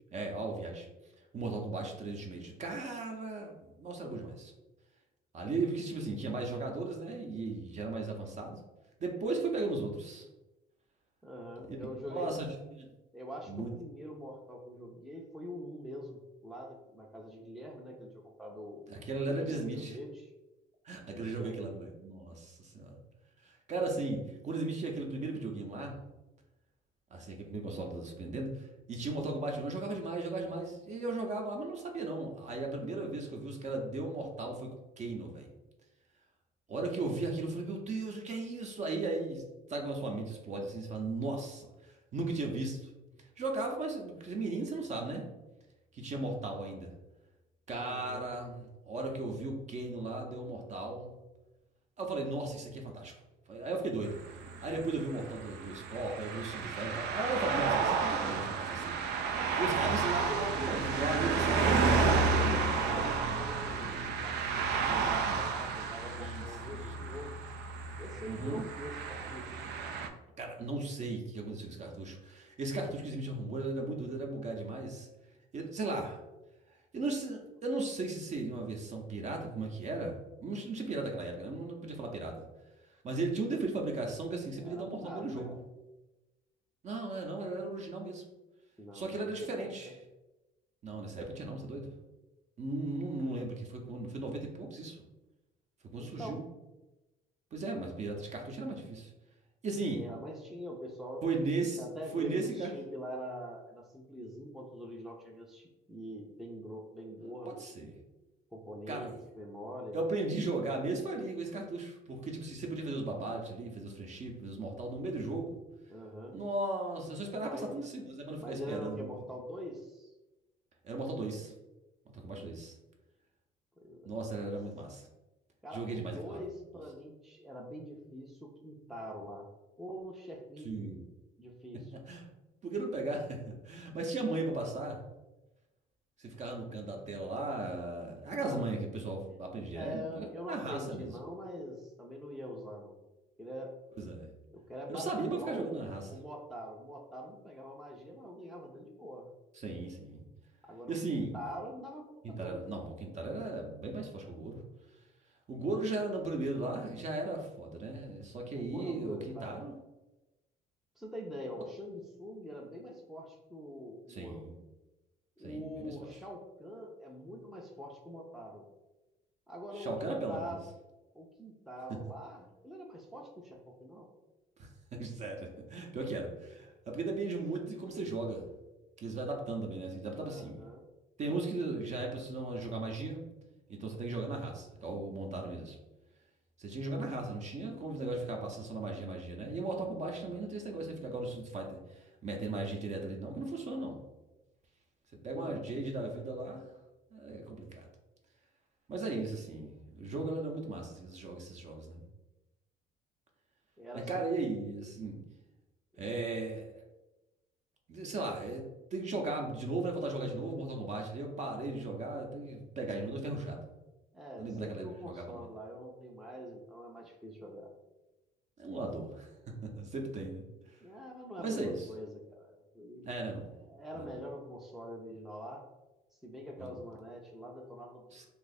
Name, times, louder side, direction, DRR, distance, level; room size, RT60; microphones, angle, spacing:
voice 1, 0.1-0.9 1.3-4.5 5.3-8.6 9.0-10.3 11.7-11.8 12.1-12.5 12.7-12.9 13.5-13.7 18.9-20.0 20.8-23.0 23.4-26.0 27.1-34.7 35.0-35.5 36.7-39.4 39.7-42.9 43.4-45.2 45.9-46.9 47.7-51.1 52.0-53.1 53.5-59.0 59.6-62.6 66.1-67.2 68.3-68.6 70.4-75.1 75.5-76.2 76.7-82.4 83.0-85.6 86.8-88.2 88.9-89.9 90.8-91.9 92.6-95.0 95.9-96.4 97.5-99.1 99.6-100.0 101.2-101.8 102.1-102.7 107.5-108.0 108.9-109.1 109.9-115.6 116.3-119.1 120.8-121.5 122.1-122.8 124.0-125.1 125.7-126.4 130.6-131.0 131.9-132.3 132.6-135.0 136.2-141.1 144.0-144.3 144.9-146.0 149.5-150.2 150.9-151.4 152.2-154.6 155.5-159.7 164.1-164.6 165.4-166.1 169.7-170.6 174.6-178.5 179.0-180.6 181.2-183.2 183.7-185.8 186.6-194.0 195.2-196.6 197.1-197.9 198.9-202.0 203.9-205.2 206.0-206.7 207.9-213.6 214.4-215.4 218.6-219.3 219.6-220.4 221.4-221.9 223.0-223.5 223.9-224.1 226.6-226.7 228.1-228.2, right 2 dB, 45° right, 2 dB, 0.7 m, -37 dB
voice 2, 11.2-12.3 13.1-18.8 19.3-20.3 21.1-21.7 47.8-48.3 61.3-61.4 61.6-67.4 68.0-69.6 84.6-85.6 88.8-89.7 96.0-96.5 99.9-101.2 101.8-108.0 108.5-110.0 115.9-116.4 117.4-117.7 118.4-120.1 123.8-124.1 124.4-124.5 125.6-129.5 129.8-131.1 131.4-131.9 138.4-138.7 139.3-139.4 139.7-143.0 143.4-143.7 144.5-149.3 150.6-152.6 158.6-159.6 161.0-164.4 165.4-168.6 169.5-170.6 171.1-174.1 180.2-180.8 195.3-196.1 203.8-204.3 214.1-217.7 220.8-223.1 223.5-225.6 226.2-228.2, equal, ahead, 0 dB, 0.5 m, -44 dB
sound 1, 54.0-70.1, right 4 dB, 80° right, 0.4 m, -32 dB
2.7 x 2.4 x 4.0 m, 1.0 s
cardioid pair, 110°, 17 cm